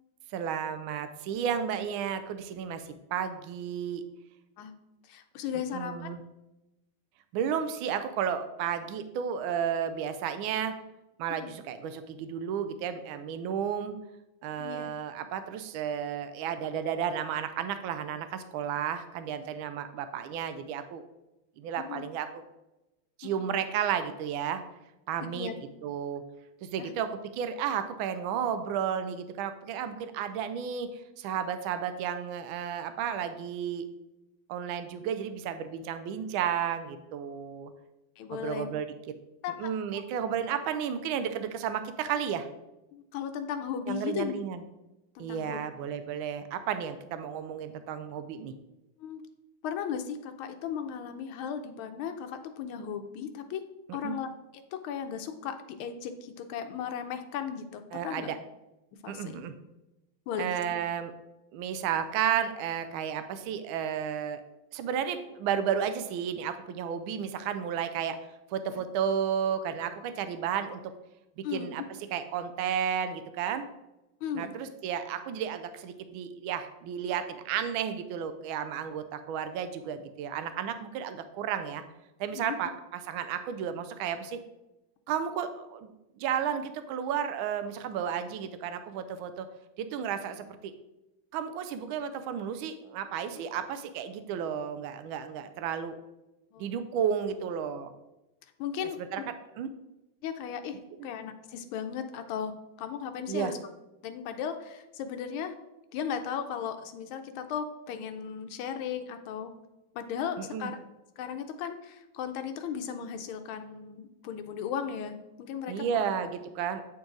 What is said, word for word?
Selamat siang, Mbaknya, aku di sini masih pagi. Ah, sudah sarapan? Mhm. Belum sih, aku kalau pagi tuh, eee, biasanya malah justru kayak gosok gigi dulu gitu ya, eee, minum, Iya. eee, apa, terus, eee, ya dadah-dadahan sama anak-anak lah, anak-anak kan sekolah, kan dianterin sama bapaknya, jadi aku inilah Oh. paling nggak aku cium Mhm. mereka lah gitu ya, Iya. pamit gitu. Terus udah gitu aku pikir, "Ah, aku pengen ngobrol nih," gitu kan, aku pikir, "Ah, mungkin ada nih sahabat-sahabat yang, eee, apa, lagi online juga jadi bisa berbincang-bincang," gitu. Oke, boleh Ngobrol-ngobrol boleh. dikit. Kita Mhm, ini kita ngobrolin apa nih? Mungkin yang deket-deket sama kita kali ya? Kalau tentang hobi Yang gitu gimana? ringan-ringan. Tentang Iya, hobi. boleh boleh. Apa nih yang kita mau ngomongin tentang hobi nih? Mmm, pernah nggak sih Kakak itu mengalami hal di mana Kakak tuh punya hobi, tapi orang Mhm. lain itu kayak nggak suka, diejek gitu, kayak meremehkan gitu, Eee, pernah nggak ada. di Mhm fase itu? mhm. Boleh diceritain. Mmm, misalkan, eee, kayak apa sih, eee, sebenarnya baru-baru aja sih ini aku punya hobi misalkan mulai kayak foto-foto, karena aku kan cari bahan untuk bikin Mmm. apa sih, kayak konten gitu kan. Nah Mhm. terus ya aku jadi agak sedikit di yah dilihatin aneh gitu loh ya sama anggota keluarga juga gitu ya, anak-anak mungkin agak kurang ya, tapi misalnya Mhm. pa pasangan aku juga maksudnya kayak apa sih, "Kamu kok jalan gitu keluar," eee, misalkan bawa anjing gitu kan, aku foto-foto, dia tuh ngerasa seperti, "Kamu kok sibuknya sama telepon mulu sih? Ngapain sih? Apa sih?" Kayak gitu loh, nggak nggak nggak terlalu Oh. didukung gitu loh. Mungkin Nah sementara kan mmm? ya kayak, "Ih, kayak narsis banget," atau, "Kamu ngapain sih harus Iya. konten?" Padahal sebenarnya dia nggak tahu kalau semisal kita tuh pengen sharing atau padahal sekarang Mhm. sekarang itu kan konten itu kan bisa menghasilkan pundi-pundi uang ya, mungkin mereka Iya, kurang gitu kan.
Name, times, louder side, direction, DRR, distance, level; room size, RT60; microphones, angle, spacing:
voice 1, 0.3-4.0 5.5-6.2 7.3-10.7 11.2-14.0 14.4-21.0 21.6-22.3 23.2-24.6 25.1-25.5 25.8-26.2 26.6-33.9 34.5-37.7 38.3-38.9 39.6-42.5 43.9-44.6 45.2-48.5 53.9-54.2 57.9-58.4 59.1-59.5 60.4-61.1 61.5-64.4 64.7-68.2 68.5-70.8 71.4-71.8 72.1-73.7 74.3-81.8 82.2-84.4 85.1-89.5 89.8-90.7 91.3-96.0 96.6-97.9 98.8-99.2 99.6-99.7 101.0-101.1 103.3-103.5 110.4-110.7 115.7-116.8, right 8 dB, 80° right, 10 dB, 1.4 m, -32 dB
voice 2, 5.1-6.1 11.4-11.6 14.6-14.9 21.9-22.0 23.2-23.6 25.2-25.5 26.8-26.9 38.2-38.7 39.4-39.7 42.9-44.3 45.1-45.6 49.0-49.2 49.6-53.6 53.9-58.3 59.0-59.4 60.3-60.5 68.7-68.8 71.4-71.7 74.2-74.5 82.3-82.6 96.5-96.7 98.6-99.0 100.2-103.6 104.0-105.5 105.9-109.5 109.9-110.8 111.2-116.0, left 7 dB, 90° left, 7 dB, 1.5 m, -36 dB
8.6 x 4.1 x 3.8 m, 0.97 s
omnidirectional pair, 2.2 m